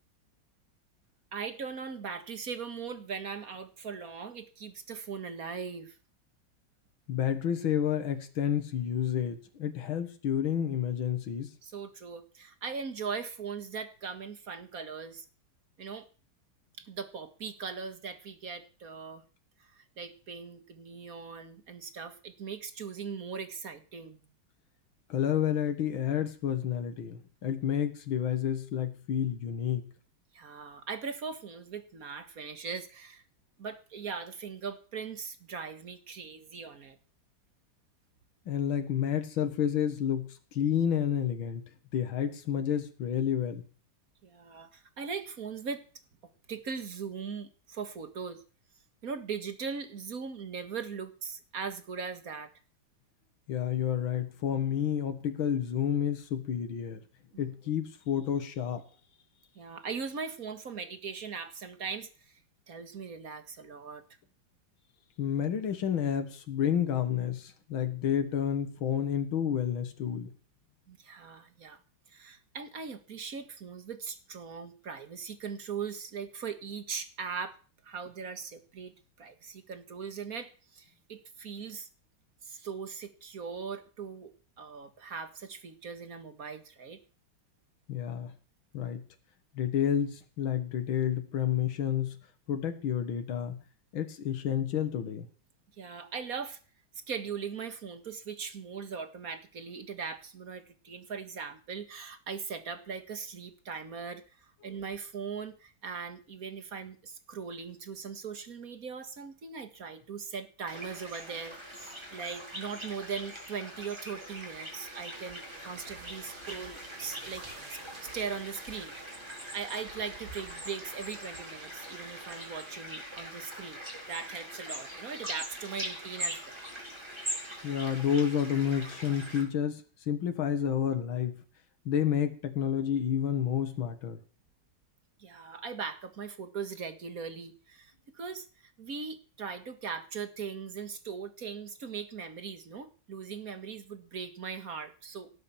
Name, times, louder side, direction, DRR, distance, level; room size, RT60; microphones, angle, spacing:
voice 1, 1.3-6.0 11.6-15.3 15.8-16.1 16.8-19.2 19.6-24.2 30.3-33.2 33.6-37.0 44.2-45.8 46.5-48.4 49.0-52.5 57.3-57.4 59.6-62.4 62.7-64.0 70.9-71.8 72.1-77.6 77.8-81.9 82.4-84.3 84.6-87.0 95.8-96.6 97.1-118.9 119.5-123.8 124.1-126.6 135.2-145.3, right 6 dB, 45° right, 8 dB, 2.1 m, -40 dB
voice 2, 7.1-11.5 25.1-29.9 38.5-41.6 41.9-43.6 53.5-57.0 57.4-58.8 65.2-70.3 87.9-88.3 88.7-89.1 89.6-92.2 92.5-93.6 93.9-95.3 127.6-131.4 131.9-134.2, left 9 dB, 85° left, 8 dB, 2.2 m, -30 dB
sound 1, 110.7-129.4, right 1 dB, 15° right, 4.3 m, -42 dB
sound 2, 114.7-123.1, right 3 dB, 80° right, 4.9 m, -52 dB
17.5 x 8.5 x 7.1 m, 0.38 s
omnidirectional pair, 2.2 m